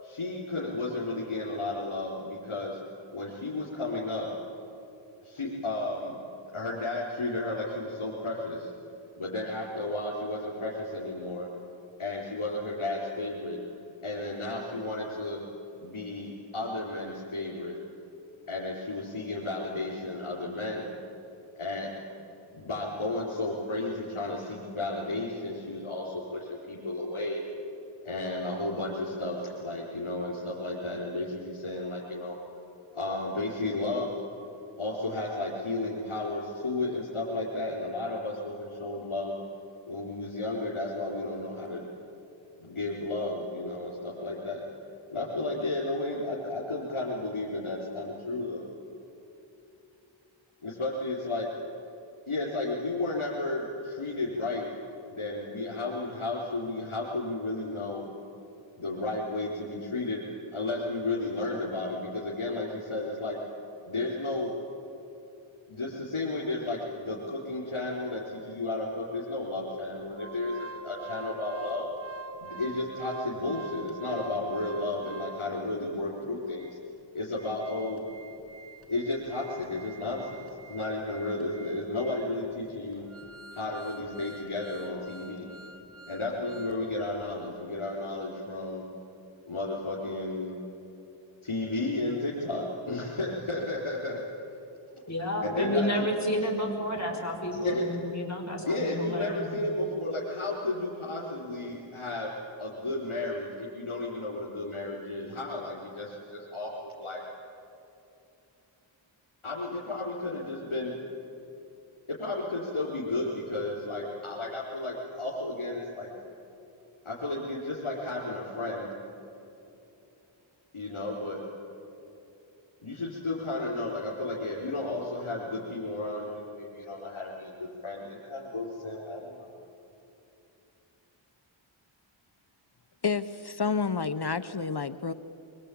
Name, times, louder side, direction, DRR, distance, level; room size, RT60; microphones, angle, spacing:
voice 1, 0.0-2.8 3.1-4.3 5.2-6.2 6.5-8.7 9.2-11.5 12.0-13.6 14.0-15.4 15.8-17.8 18.5-20.9 21.6-21.9 22.5-27.4 28.0-32.4 32.9-34.1 34.8-39.4 39.9-41.8 42.6-44.6 45.1-48.6 50.6-51.5 52.3-54.7 55.1-58.1 58.7-60.2 60.5-63.4 63.9-64.5 65.7-71.9 72.4-76.8 77.1-78.0 78.9-83.1 83.5-85.5 86.1-88.8 89.5-90.6 91.4-94.5 94.9-95.0 95.4-95.9 97.5-97.9 98.7-102.3 102.6-107.2 109.4-110.9 112.1-116.1 117.0-119.0 120.7-121.4 122.8-129.5, left 2 dB, 85° left, -5 dB, 4.4 m, -33 dB
Organ, 70.2-75.7 76.2-76.3 76.6-76.7 77.2-86.8 87.1-87.2, right 3 dB, 30° right, 2.3 m, -45 dB
voice 2, 95.1-99.5, left 1 dB, 35° left, 0 dB, 5.8 m, -30 dB
voice 3, 133.0-135.1, left 5 dB, 55° left, 13 dB, 0.8 m, -29 dB
25.0 x 24.0 x 8.7 m, 2.9 s
wide cardioid pair, 60°, 48 cm